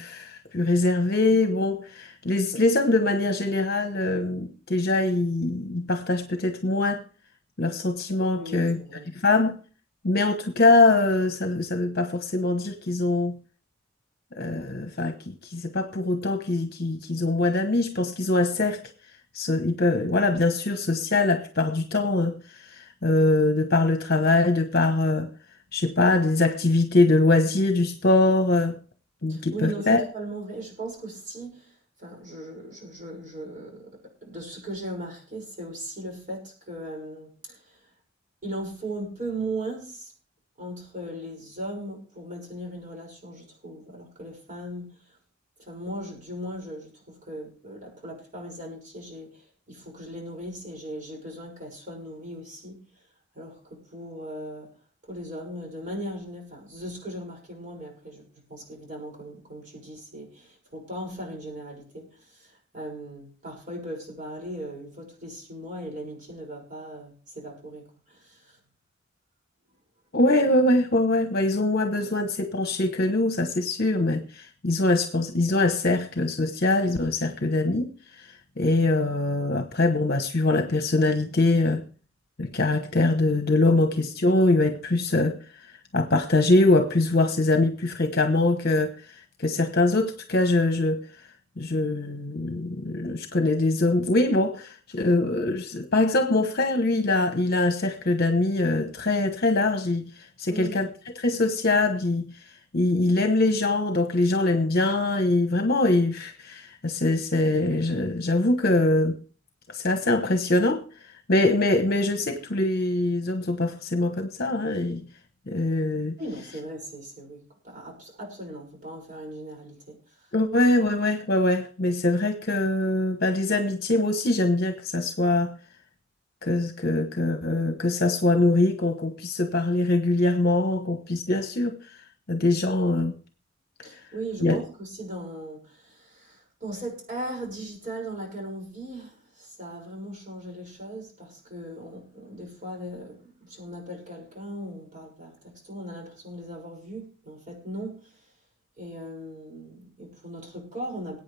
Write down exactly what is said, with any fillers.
plus réservés. Bon, les les hommes de manière générale, heu, déjà ils ils partagent peut-être moins leurs sentiments que Oui. que les femmes, mais en tout cas, heu, ça veut ça veut pas forcément dire qu'ils ont, heu, enfin qui qui c'est pas pour autant qu'ils qu'ils qu'ils ont moins d'amis. Je pense qu'ils ont un cercle, ce ils peuvent voilà, bien sûr social la plupart du temps, heu heu, de par le travail, de par, heu, je sais pas, des activités de loisirs, du sport, heu, qu'ils Oui, peuvent non, c'est faire. totalement vrai. Je pense qu'aussi, enfin, je je je je de ce que j'ai remarqué, c'est aussi le fait que, hem, il en faut un peu moins entre les hommes pour maintenir une relation, je trouve. Alors que les femmes, enfin moi, je, du moins, je, je trouve que euh, la- pour la plupart de mes amitiés, j'ai, il faut que je les nourrisse et j'ai, j'ai besoin qu'elles soient nourries aussi. Alors que pour, euh, pour les hommes, de manière générale, enfin, de ce que j'ai remarqué moi, mais après, je, je pense qu'évidemment, comme, comme tu dis, c'est, il faut pas en faire une généralité. Euh, Parfois, ils peuvent se parler euh, une fois tous les six mois et l'amitié ne va pas euh, s'évaporer, quoi. Ouais, ouais, ouais, ouais, ouais. Bah, ils ont moins besoin de s'épancher que nous, ça c'est sûr, mais ils ont un, je pense, ils ont un cercle social, ils ont un cercle d'amis. Et euh, après, bon, bah, suivant la personnalité, euh, le caractère de, de l'homme en question, il va être plus euh, à partager ou à plus voir ses amis plus fréquemment que, que certains autres. En tout cas, je, je, je, je connais des hommes. Oui, bon, je- je- par exemple, mon frère, lui, il a, il a un cercle d'amis euh, très, très large. Il- C'est quelqu'un de Mhm. très, très sociable. Il, il, il aime les gens, donc les gens l'aiment bien. Et vraiment, il, c'est, c'est, je- j'avoue que c'est assez impressionnant. Mais, mais, mais je sais que tous les hommes ne sont pas forcément comme ça, hein. Et, euh, Oui, non, c'est vrai, c'est c'est- oui, pas- abs- absolument, faut pas en faire une généralité. ouais, ouais, ouais, ouais, ouais. Mais c'est vrai que bah, les amitiés, moi aussi, j'aime bien que ça soit, que, que, que, euh, que ça soit nourri, qu'on qu'on puisse se parler régulièrement, qu'on puisse, bien sûr, des gens. euh, Oui, je il y a- pense qu'aussi dans, dans cette ère digitale dans laquelle on vit, ça a vraiment changé les choses parce que on- on- des fois, euh, si on appelle quelqu'un ou on parle par texto, on a l'impression de les avoir vus, mais en fait non. Et, euh, et pour notre corps, on a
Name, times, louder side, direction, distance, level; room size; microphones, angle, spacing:
voice 1, 0.0-7.0 7.6-8.8 9.1-9.6 10.0-13.4 14.4-18.8 19.3-25.3 25.7-28.8 29.2-30.0 70.1-81.8 82.4-85.4 85.9-89.0 89.4-91.0 91.6-100.9 101.2-102.3 102.7-109.2 109.7-110.8 111.3-115.0 115.5-116.2 120.3-125.5 126.4-131.8 132.3-133.2 134.4-134.6, left 2 dB, 55° left, 1.2 m, -23 dB
voice 2, 8.3-9.1 29.3-37.9 38.4-40.1 40.6-45.2 45.6-52.9 53.3-54.7 55.0-68.6 100.5-100.9 116.2-120.3 133.8-148.3 148.8-151.2, right 1 dB, 40° right, 6.7 m, -38 dB
21.5 x 8.9 x 3.4 m
head